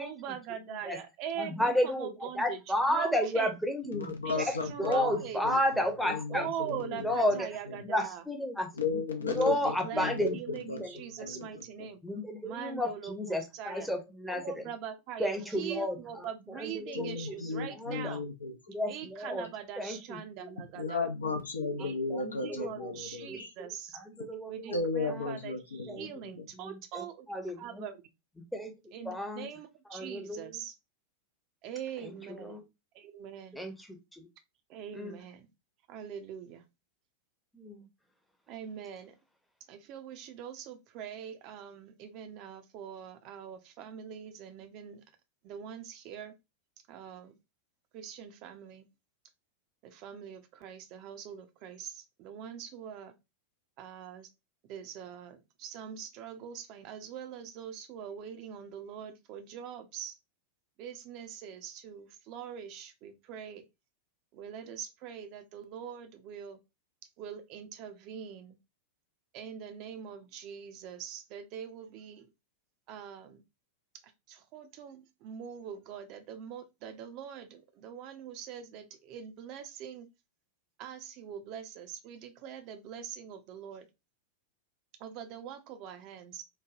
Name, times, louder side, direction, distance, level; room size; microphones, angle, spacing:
voice 1, 0.0-2.6 2.9-3.5 4.2-5.6 6.3-8.2 9.5-12.0 12.4-13.9 14.3-18.2 18.9-21.1 21.8-24.0 24.5-27.3 27.6-28.0 28.9-30.7 31.6-32.6 32.9-33.6 34.7-35.5 35.9-36.6 38.5-39.1 39.7-45.0 45.4-46.3 46.9-47.3 47.9-48.8 49.8-53.1 53.8-54.3 54.6-60.2 60.8-63.6 64.3-66.6 67.2-68.6 69.3-72.3 72.9-73.4 74.3-80.1 80.8-83.9 85.0-86.4, right 8 dB, 40° right, 0.5 m, -43 dB
voice 2, 1.4-4.1 4.4-6.5 6.9-7.5 7.8-10.4 10.8-11.0 12.0-14.6 15.2-17.5 17.8-18.2 18.7-19.5 19.8-20.6 21.8-22.9 23.3-24.8 25.1-25.3 25.9-27.8 28.4-28.7 29.0-29.5 29.9-30.6 32.4-32.6 33.5-34.3 34.9-35.2 37.5-37.9, left 1 dB, ahead, 0.7 m, -33 dB
voice 3, 3.9-5.6 6.1-7.4 7.7-7.8 8.8-11.9 16.9-18.6 20.7-23.5 24.7-26.5, left 4 dB, 75° left, 0.6 m, -35 dB
3.1 x 2.2 x 2.4 m
figure-of-eight pair, 90°, 0 cm